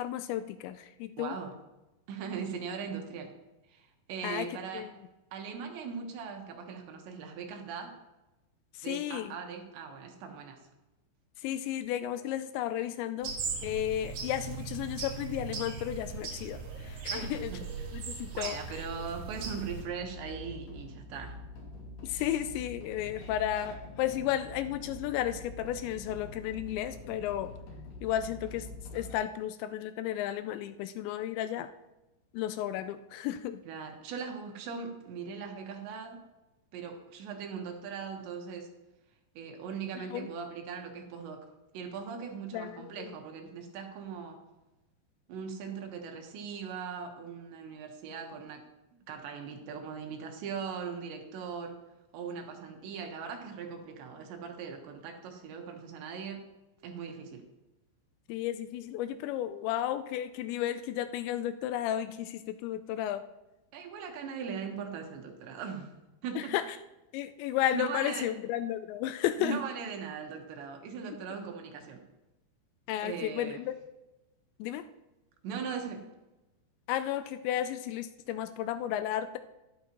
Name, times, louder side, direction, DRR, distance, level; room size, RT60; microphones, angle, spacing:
voice 1, 0.0-1.4 4.2-4.5 4.7-4.9 8.7-9.4 11.4-13.3 13.6-17.5 17.9-18.9 22.0-27.5 28.0-28.7 28.9-31.7 32.3-33.6 40.0-40.3 42.5-43.2 58.3-63.2 66.4-66.8 67.1-69.6 72.9-73.7 74.6-74.9 76.9-79.4, left 11 dB, 85° left, 11 dB, 2.7 m, -33 dB
voice 2, 1.2-1.5 2.1-3.3 3.7-4.9 5.3-8.0 8.8-10.6 17.1-17.6 18.3-21.4 33.7-36.2 36.7-38.7 39.4-41.5 41.7-44.4 45.3-48.7 49.1-51.8 52.1-56.5 56.8-57.4 63.7-66.0 66.2-66.5 67.7-68.3 69.4-72.0 73.0-73.6 75.4-76.0, right 6 dB, 75° right, 3 dB, 3.4 m, -40 dB
sound 1, 13.2-19.8, right 5 dB, 60° right, 3.2 m, -39 dB
sound 2, 19.3-29.1, left 2 dB, 65° left, 4.0 m, -45 dB
12.0 x 11.5 x 3.0 m, 1.0 s
omnidirectional pair, 5.3 m